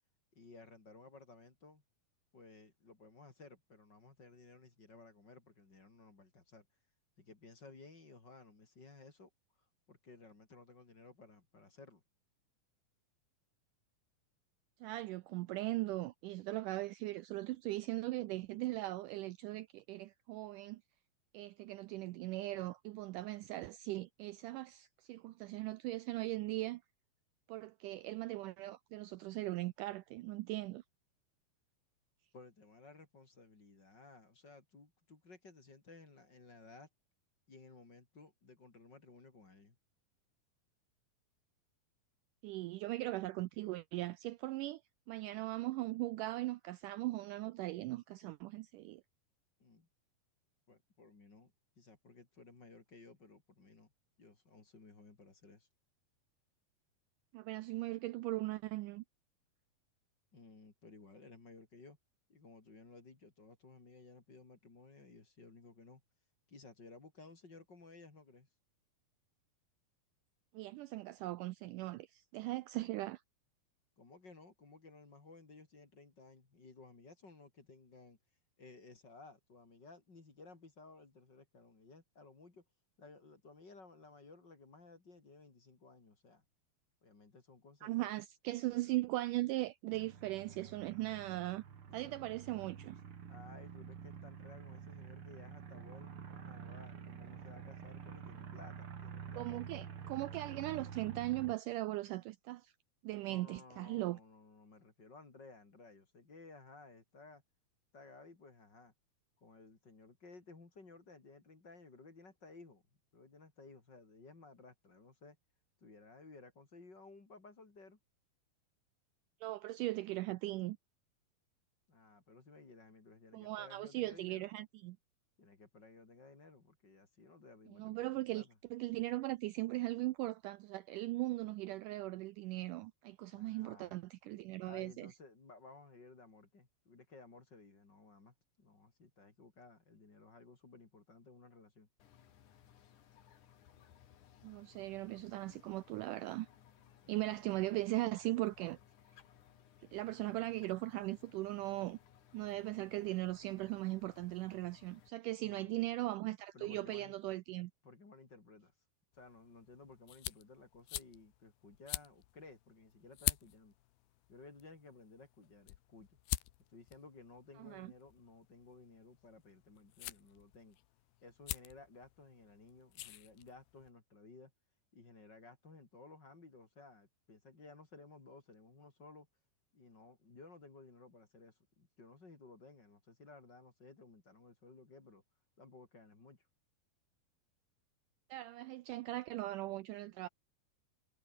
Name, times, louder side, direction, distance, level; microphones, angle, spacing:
voice 1, 0.3-1.8 2.3-6.7 7.2-9.3 9.9-12.0 32.3-36.9 37.5-39.8 49.6-49.9 50.7-53.9 54.2-55.7 60.3-62.0 62.3-66.0 66.5-68.5 74.0-78.2 78.6-82.6 83.0-86.4 87.0-88.2 91.9-92.3 93.3-99.9 103.2-107.4 107.9-108.9 109.4-112.8 113.1-115.4 115.8-118.0 121.9-124.5 125.4-128.6 133.3-134.0 134.6-141.9 147.0-147.4 155.4-155.8 156.5-157.2 157.8-158.7 159.1-163.7 164.3-166.2 166.7-170.8 171.2-174.5 174.9-179.3 179.7-185.2 185.6-186.4, left 3 dB, 30° left, 3.8 m, -57 dB
voice 2, 14.8-20.8 21.3-26.8 27.5-30.8 42.4-44.8 45.1-49.0 57.3-59.0 70.5-73.2 87.8-91.6 91.9-93.0 99.4-102.7 103.0-104.2 119.4-120.8 123.3-125.0 127.7-128.5 128.7-135.1 144.4-146.5 147.1-148.8 149.9-152.0 152.3-157.7 167.6-167.9 188.3-190.3, right 18 dB, 85° right, 1.8 m, -39 dB
sound 1, 89.9-101.6, right 7 dB, 40° right, 2.5 m, -49 dB
sound 2, 142.0-155.1, left 9 dB, 60° left, 3.2 m, -63 dB
sound 3, 159.1-173.9, left 17 dB, 85° left, 2.9 m, -46 dB
omnidirectional pair, 4.3 m